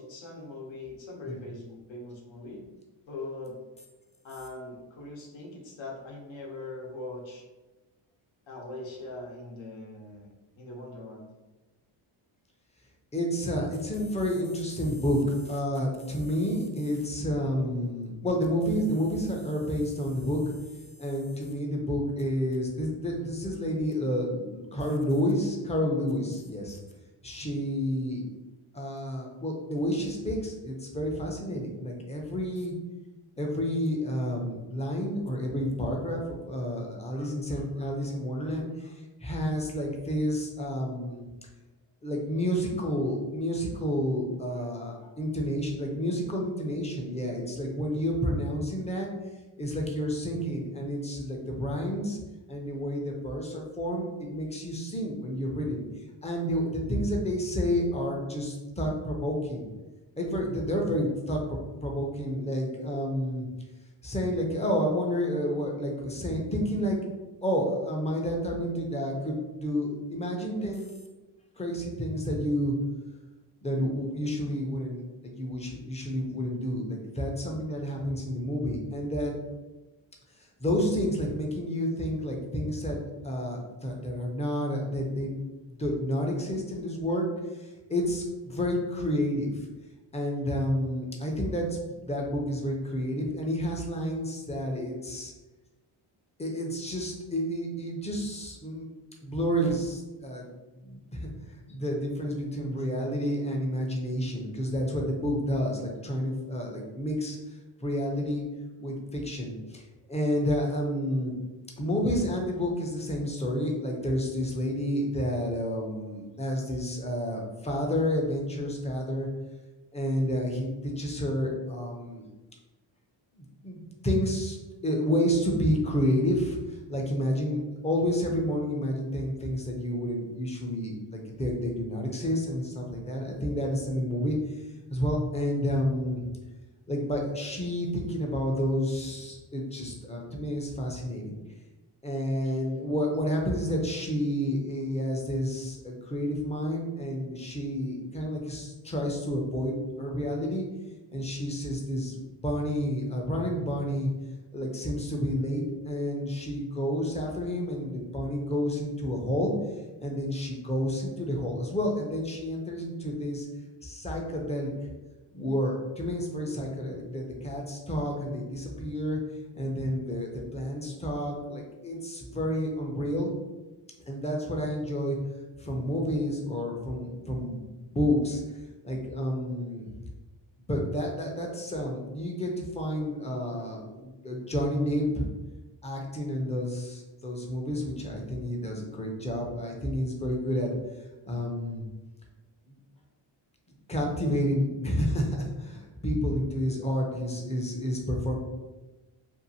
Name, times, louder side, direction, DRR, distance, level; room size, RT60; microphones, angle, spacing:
voice 1, 0.0-2.6 3.1-3.6 4.2-7.4 8.5-11.3, left 2 dB, 70° left, 0 dB, 0.8 m, -41 dB
voice 2, 13.1-20.5 21.0-26.8 27.2-28.3 28.7-32.7 33.4-38.9 39.2-41.3 42.0-49.1 49.6-52.2 52.5-55.8 56.2-59.7 60.2-63.5 64.0-67.0 67.4-70.9 71.6-72.8 73.6-75.0 75.4-79.3 80.6-85.4 85.8-87.3 87.5-89.5 90.1-95.3 96.4-98.9 99.2-100.5 100.7-107.4 107.8-108.4 108.8-109.8 110.1-111.3 111.8-119.3 119.9-122.3 123.4-124.6 124.8-134.4 134.9-136.2 136.9-141.4 142.0-150.6 151.1-154.1 154.5-159.5 160.0-163.5 163.8-164.7 165.3-169.2 169.5-173.3 174.1-175.2 175.6-178.4 178.8-179.9 180.7-185.3 185.8-190.7 191.3-191.9 192.7-192.8 193.9-198.4, equal, 15° left, 0 dB, 0.5 m, -30 dB
2.7 x 2.4 x 2.7 m, 1.1 s
cardioid pair, 95°, 47 cm